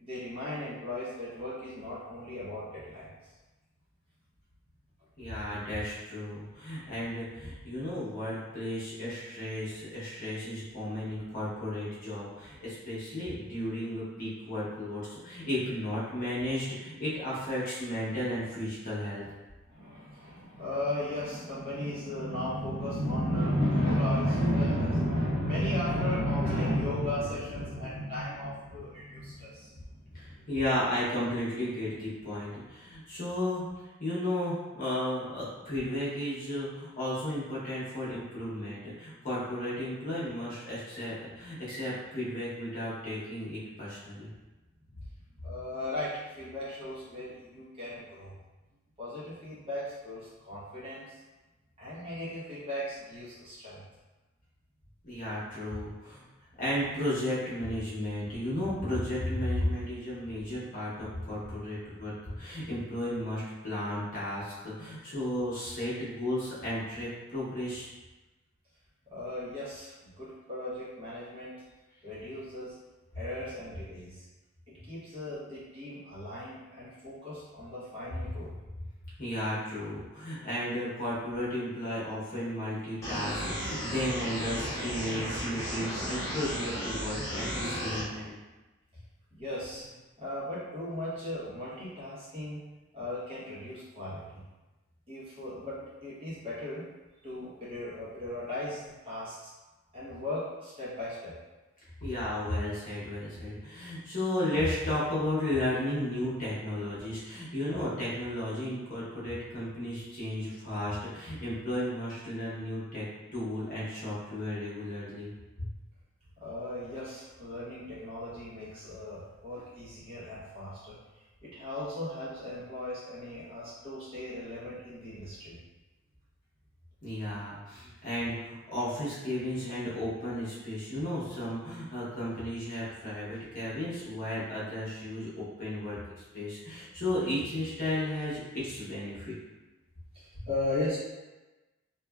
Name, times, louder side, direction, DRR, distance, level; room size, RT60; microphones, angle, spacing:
voice 1, 0.0-3.1 19.7-29.8 30.0-30.5 45.4-48.3 49.0-51.2 51.8-53.8 69.1-71.5 72.0-72.7 73.1-74.3 74.7-78.5 89.3-89.9 90.2-92.6 92.9-94.4 95.1-96.8 97.2-99.5 99.9-101.3 116.4-121.0 121.4-125.5 133.3-133.4 140.1-141.0, left 1 dB, 30° right, -9 dB, 0.9 m, -35 dB
voice 2, 5.2-19.2 30.1-44.3 55.0-56.2 56.6-67.9 79.2-88.4 102.0-113.0 113.3-115.3 115.6-115.7 127.0-139.3, left 1 dB, 45° left, -9 dB, 0.9 m, -34 dB
sound 1, 83.0-88.0, equal, 15° left, 0.7 m, -34 dB
2.8 x 2.4 x 2.2 m, 1.1 s
head